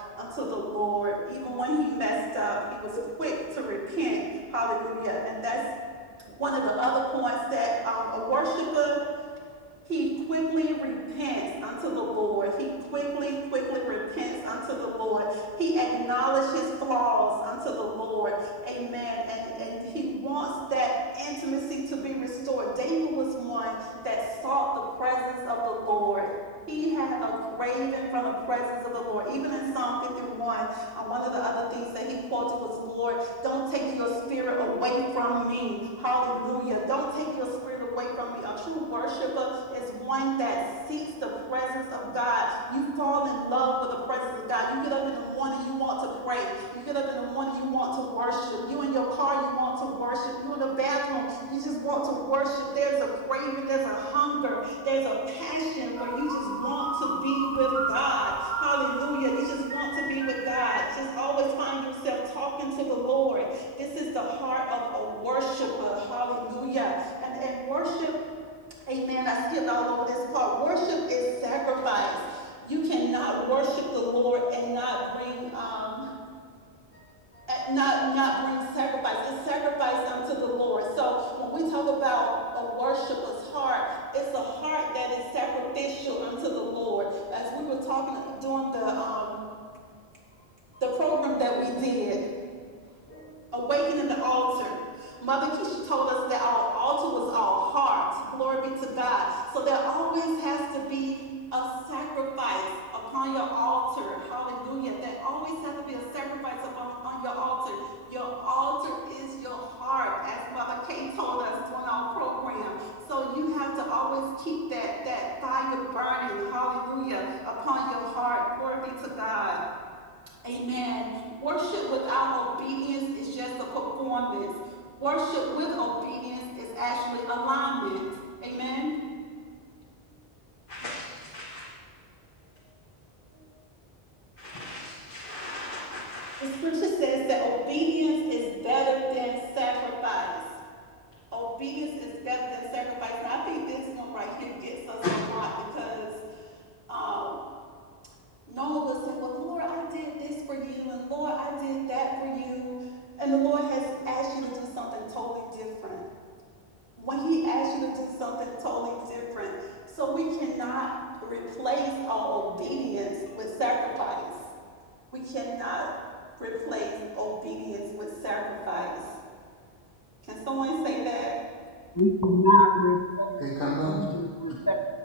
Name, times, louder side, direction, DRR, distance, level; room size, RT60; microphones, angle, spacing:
voice 1, 0.2-2.9 3.2-4.2 4.5-5.6 6.4-9.0 9.9-15.3 15.6-18.3 18.6-23.8 24.0-24.7 25.0-26.3 26.7-30.7 31.0-33.2 33.4-40.6 40.9-54.6 54.9-58.3 58.6-63.5 63.8-68.1 68.9-72.2 72.6-76.0 77.5-83.8 84.1-89.4 90.8-92.2 93.5-94.7 95.2-98.0 98.3-99.3 99.5-101.2 101.5-102.7 102.9-107.8 108.1-112.7 113.1-119.6 120.4-121.1 121.4-124.5 125.0-128.0 128.4-128.9 136.4-140.3 141.3-145.0 145.3-145.5 145.7-146.1 146.9-147.4 148.5-152.8 153.2-156.0 157.0-159.5 160.0-160.9 161.2-164.3 165.1-165.9 166.4-168.9 170.3-171.3, right 1 dB, 65° right, -4 dB, 2.4 m, -29 dB
sound 1, 56.0-61.0, right 2 dB, 45° right, 0.9 m, -32 dB
voice 2, 77.3-77.7 90.7-90.8 93.1-93.6 130.7-131.8 132.4-132.6 133.3-133.4 134.4-136.6 141.3-141.5 145.0-145.1 148.5-148.7 173.3-173.9, left 1 dB, 55° left, -5 dB, 1.6 m, -36 dB
voice 3, 172.0-173.3 174.1-174.7, left 1 dB, 25° left, 3 dB, 0.5 m, -22 dB
16.0 x 7.6 x 2.8 m, 2.1 s
omnidirectional pair, 1.1 m